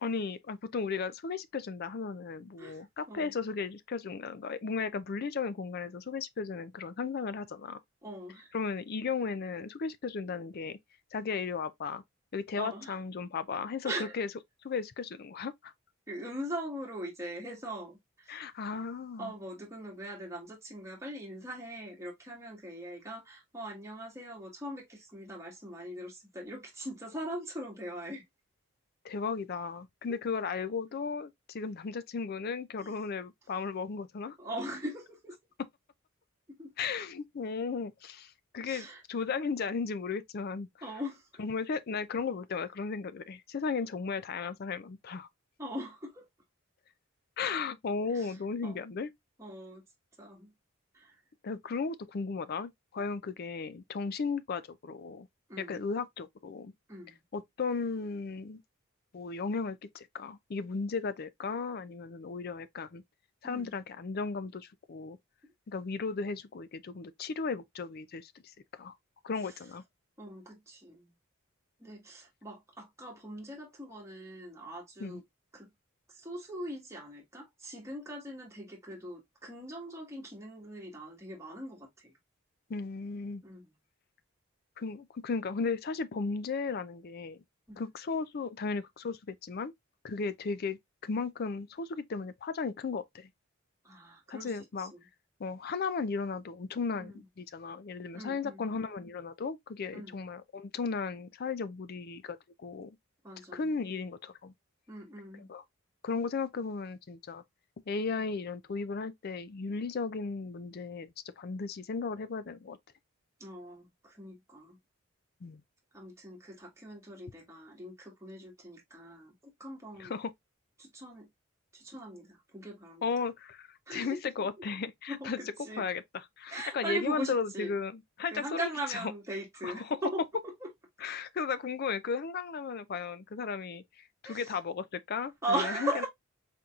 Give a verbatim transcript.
아니 아 보통 우리가 소개시켜 준다 하면은 뭐 어. 카페에서 소개시켜 준다든가 뭔가 약간 물리적인 공간에서 소개시켜 주는 그런 상상을 하잖아. 어. 그러면은 이 경우에는 소개시켜 준다는 게 자기야 이리 와봐. 여기 어. 대화창 좀 봐봐 해서 그렇게 소 소개시켜 주는 거야? 그 음성으로 이제 해서 아. 어 뭐 "누구누구야. 내 남자친구야. 빨리 인사해." 이렇게 하면 그 에이아이가 "어 안녕하세요. 뭐 처음 뵙겠습니다. 말씀 많이 들었습니다." 이렇게 진짜 사람처럼 대화해. 대박이다. 근데 그걸 알고도 지금 남자친구는 결혼을 마음을 먹은 거잖아? 어. 오. 그게 조작인지 아닌지 모르겠지만 어. 정말 세 난 그런 걸 볼 때마다 그런 생각을 해. '세상엔 정말 다양한 사람이 많다.' 어. 어 너무 어. 신기한데? 어 진짜. 나 그런 것도 궁금하다. 과연 그게 정신과적으로 약간 음. 의학적으로 음. 어떤 뭐 영향을 끼칠까? 이게 문제가 될까? 아니면은 오히려 약간 사람들한테 안정감도 주고 그러니까 위로도 해 주고 이게 조금 더 치료의 목적이 될 수도 있을까? 그런 거 있잖아. 어 그치. 근데 막 아까 범죄 같은 거는 아주 음. 극소수이지 않을까? 지금까지는 되게 그래도 긍정적인 기능들이 나는 되게 많은 것 같아. 음. 음. 그 그러니까 근데 사실 범죄라는 게 음. 극소수 당연히 극소수겠지만 그게 되게 그만큼 소수기 때문에 파장이 큰 것 같아. 아 그럴 수 사실 막 있지. 어 하나만 일어나도 엄청난 음. 일이잖아. 예를 들면 살인 사건 음음음. 하나만 일어나도 그게 음. 정말 엄청난 사회적 무리가 되고 맞아. 큰 일인 것처럼. 음음. 그러니까 그런 거 생각해 보면 진짜 에이아이 이런 도입을 할 때 윤리적인 문제에 진짜 반드시 생각을 해 봐야 되는 것 같아. 어 그니까. 음. 아무튼 그 다큐멘터리 내가 링크 보내줄 테니까 꼭 한번 추천 추천합니다. 보길 바랍니다. 어 재밌을 것 같아. 어, 나 진짜 꼭 봐야겠다. 약간 얘기만 들어도 싶지. 지금 살짝 그 한강라면 데이트. 그래서 나 궁금해. 그 한강라면을 과연 그 사람이 두 개 다 먹었을까? 어. 아니면 한 개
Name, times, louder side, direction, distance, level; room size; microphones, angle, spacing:
voice 1, 0.0-7.8 8.5-10.8 11.1-12.0 12.3-14.3 14.6-15.7 18.3-19.3 29.0-34.4 36.8-40.7 41.4-45.3 47.4-49.1 51.4-55.3 55.6-56.7 57.3-58.6 59.1-63.0 63.4-65.2 65.7-68.9 69.2-69.8 75.0-75.2 82.7-83.4 84.8-87.4 87.8-89.7 90.0-93.3 94.3-94.9 95.4-102.4 102.6-103.0 103.5-104.5 105.4-105.6 106.0-107.4 107.9-111.1 111.4-112.8 115.4-115.6 120.0-120.3 123.0-125.4 125.8-126.0 126.4-129.0 129.6-130.0 131.0-135.3 135.6-136.1, left 5 dB, 45° left, 0.4 m, -35 dB
voice 2, 2.6-3.3 8.0-8.5 12.6-12.9 13.8-14.3 16.1-18.5 19.2-28.2 30.1-30.2 32.8-32.9 34.4-35.4 36.5-36.7 38.6-39.0 40.8-41.4 45.6-46.2 48.1-48.3 48.6-48.8 49.4-49.8 50.2-50.5 50.9-51.2 53.0-53.1 55.5-55.9 56.9-57.2 63.4-63.7 69.4-69.5 70.2-71.1 71.8-75.2 75.5-75.7 76.1-82.1 83.4-83.7 87.7-87.8 93.8-95.0 96.9-97.2 98.1-98.7 99.9-100.2 103.2-103.7 104.9-105.5 113.4-114.8 115.9-120.2 120.8-121.3 121.7-123.1 123.9-124.5 125.1-125.8 126.5-127.8 128.3-130.2 130.6-130.7 134.2-134.5 135.4-136.1, right 1 dB, 15° right, 1.6 m, -40 dB
4.4 x 3.8 x 2.4 m
head